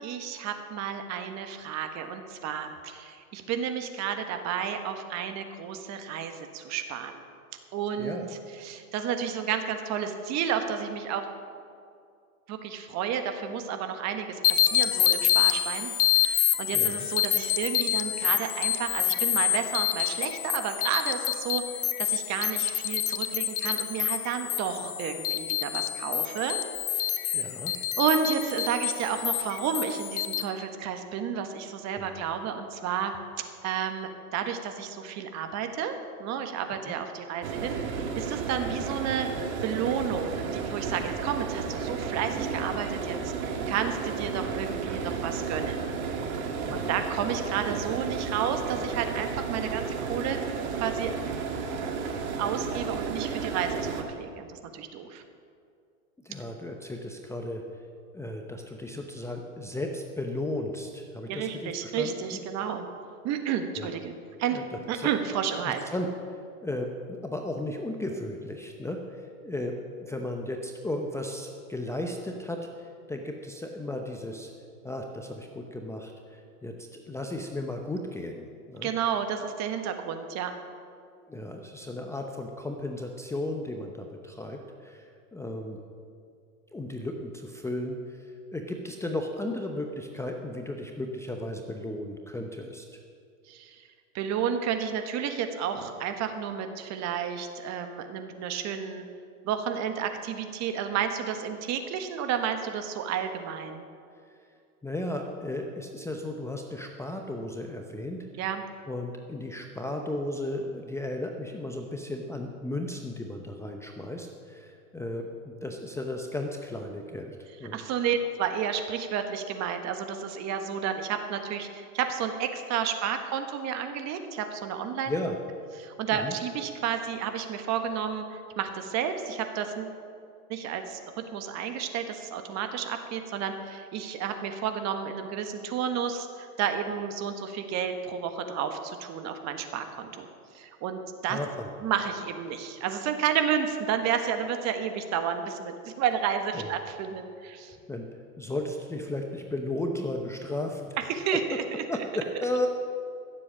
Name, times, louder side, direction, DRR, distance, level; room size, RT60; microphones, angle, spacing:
voice 1, 0.0-7.2 7.7-8.2 8.6-11.3 12.5-21.6 22.0-26.6 26.9-27.6 28.0-35.9 36.2-39.3 39.6-45.9 46.7-50.4 50.7-51.1 52.4-55.2 61.3-62.9 63.2-64.1 64.4-64.6 64.9-65.8 78.8-80.5 93.5-93.8 94.1-99.0 99.4-103.8 108.3-108.6 117.7-125.1 125.8-130.0 130.5-131.0 131.3-140.3 140.5-141.4 141.8-147.8 151.0-151.8, right 8 dB, 35° right, 7 dB, 1.4 m, -31 dB
sound 1, 14.4-30.4, left 11 dB, 75° left, 1.0 m, -27 dB
voice 2, 16.7-17.1 27.3-27.7 32.0-32.2 36.8-37.0 46.6-47.0 56.2-57.6 58.1-62.4 63.8-64.0 64.5-65.1 65.9-66.1 66.6-69.7 70.0-74.5 74.8-78.9 81.3-85.8 86.7-92.9 104.3-104.4 104.8-108.3 108.9-117.8 125.1-125.4 126.1-126.4 141.3-141.7 146.5-146.7 147.7-148.1 148.4-150.9 151.9-152.7, left 1 dB, 5° left, 3 dB, 0.8 m, -35 dB
sound 2, 37.4-54.0, right 5 dB, 65° right, 2.1 m, -33 dB
15.5 x 7.7 x 7.3 m, 2.3 s
hypercardioid pair, 115°, 44 cm